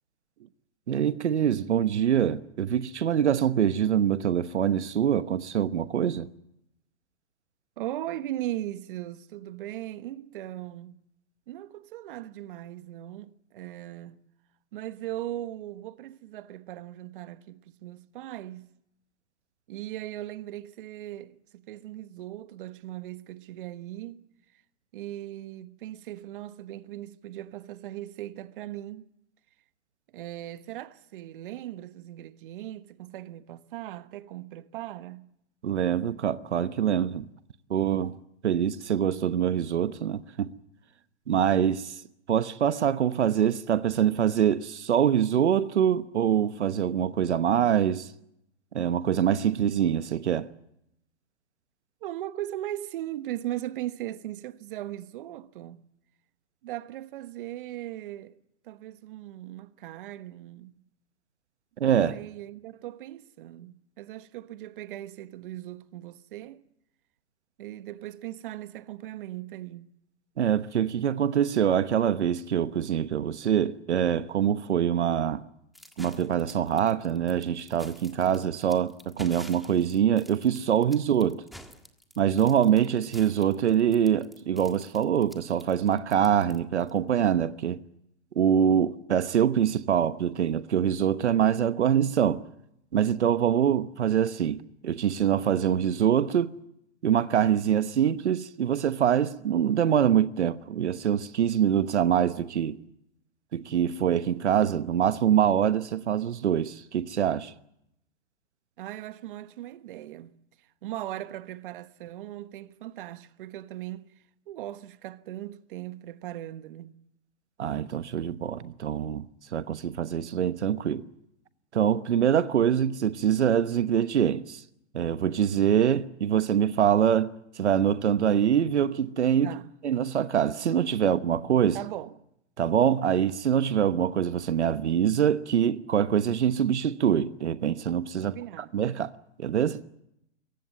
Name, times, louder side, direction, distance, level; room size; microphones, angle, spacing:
voice 1, 0.9-6.3 35.6-37.3 37.7-38.2 38.4-40.5 41.3-42.0 42.3-48.1 48.7-50.5 61.8-62.2 70.4-75.4 76.0-81.4 82.2-87.8 88.3-92.4 92.9-96.5 97.0-102.8 103.5-107.5 117.6-121.0 121.7-124.6 124.9-129.5 129.8-131.8 132.6-139.1 139.4-139.8, right 9 dB, 80° right, 1.1 m, -24 dB
voice 2, 7.8-10.9 11.5-14.2 14.7-18.7 19.7-24.3 24.5-24.6 24.9-29.1 30.1-35.3 52.0-55.8 56.6-58.3 58.6-60.8 61.8-66.6 67.6-69.9 108.8-110.4 110.8-114.1 114.5-117.0 129.4-129.7 131.7-132.2 138.2-138.7, right 14 dB, 50° right, 1.2 m, -38 dB
sound 1, 75.7-87.0, equal, ahead, 1.6 m, -50 dB
23.5 x 18.5 x 9.2 m
hypercardioid pair, 140°, 34 cm